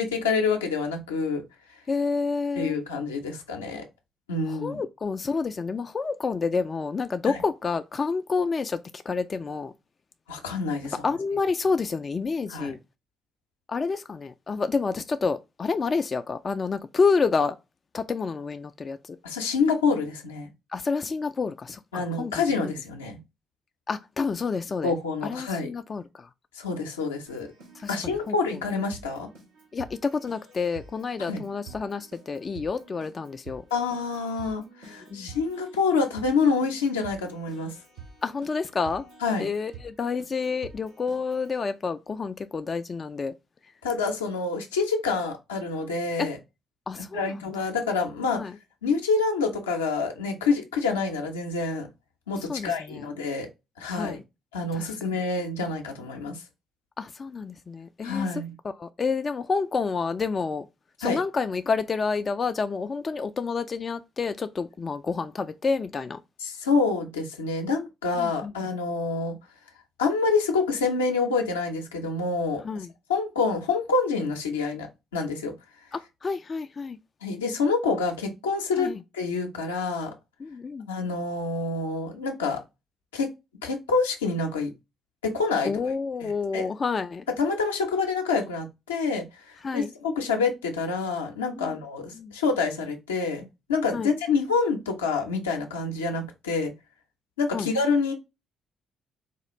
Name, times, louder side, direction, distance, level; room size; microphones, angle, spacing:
voice 1, 0.0-1.4 2.6-3.8 4.3-4.8 10.3-11.0 12.5-12.7 19.2-20.5 21.9-23.2 24.8-25.7 26.6-27.5 27.9-29.3 31.3-31.4 33.7-37.7 39.2-39.5 43.8-46.4 47.1-48.4 48.8-51.9 52.3-53.5 53.8-54.2 54.5-56.4 58.0-58.5 61.0-61.2 66.4-69.4 70.0-72.6 73.1-75.5 77.2-80.1 80.9-82.6 83.1-83.3 83.6-84.7 85.2-85.7 86.5-86.6 87.4-96.7 97.4-98.1, left 4 dB, 85° left, 0.6 m, -27 dB
voice 2, 1.9-2.8 4.6-9.7 11.0-12.8 13.7-17.6 17.9-19.2 20.7-22.7 23.9-24.9 25.2-26.3 27.7-28.6 29.7-33.6 35.1-35.3 38.2-39.0 39.4-43.3 46.2-46.3 46.9-47.3 48.3-48.6 52.4-53.1 53.9-54.2 54.7-55.0 57.0-58.3 58.7-60.7 61.0-66.2 68.2-68.5 72.6-72.9 75.9-77.0 78.8-79.0 80.4-80.9 85.6-87.2 89.6-89.9 91.6-91.8 92.1-92.3 93.9-94.1 97.5-97.7, left 4 dB, 40° left, 0.3 m, -29 dB
Keyboard (musical), 27.3-41.6, right 5 dB, 80° right, 1.5 m, -49 dB
4.3 x 2.3 x 2.9 m
figure-of-eight pair, 40°, 0 cm